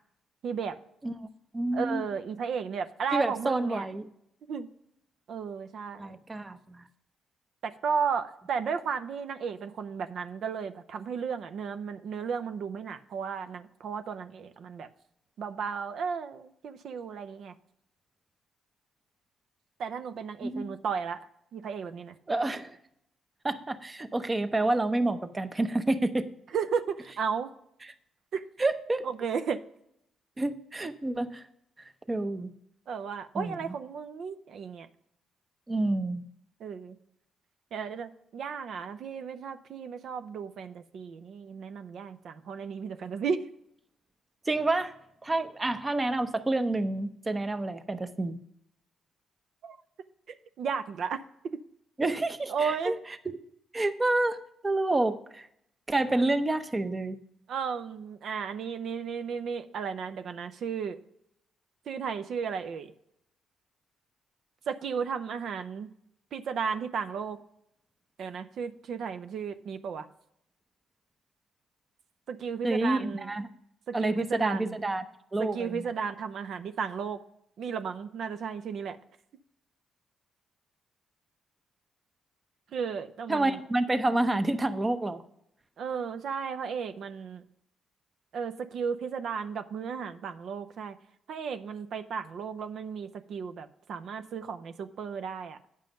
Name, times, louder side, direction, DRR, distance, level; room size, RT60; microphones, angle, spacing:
voice 1, 0.4-0.8 1.7-3.9 4.5-4.7 5.3-6.1 7.6-14.9 15.4-17.5 19.8-21.3 21.5-22.2 26.5-27.5 28.3-28.4 29.0-29.6 32.9-34.9 36.6-37.0 37.7-43.4 49.6-49.8 50.3-51.2 51.4-51.6 52.5-52.9 57.5-61.0 61.9-62.9 64.7-65.9 66.3-67.4 68.2-70.1 72.3-73.3 73.9-74.7 75.4-77.2 77.6-79.0 82.7-83.6 85.8-87.4 88.3-90.9 91.3-95.6, right 6 dB, 65° right, 9 dB, 0.6 m, -34 dB
voice 2, 1.5-2.0 3.1-4.0 6.0-6.8 20.4-20.6 22.3-22.8 23.4-26.3 27.9-28.0 28.6-29.0 30.4-31.4 32.1-32.5 33.3-33.7 35.7-36.2 44.5-44.9 45.2-48.4 52.0-52.9 53.7-54.4 54.6-55.5 55.9-57.2 72.6-73.5 73.9-75.0 75.3-75.9 83.3-85.2, right 2 dB, 20° right, 10 dB, 0.7 m, -28 dB
8.9 x 5.6 x 5.1 m, 0.76 s
cardioid pair, 90°, 0 cm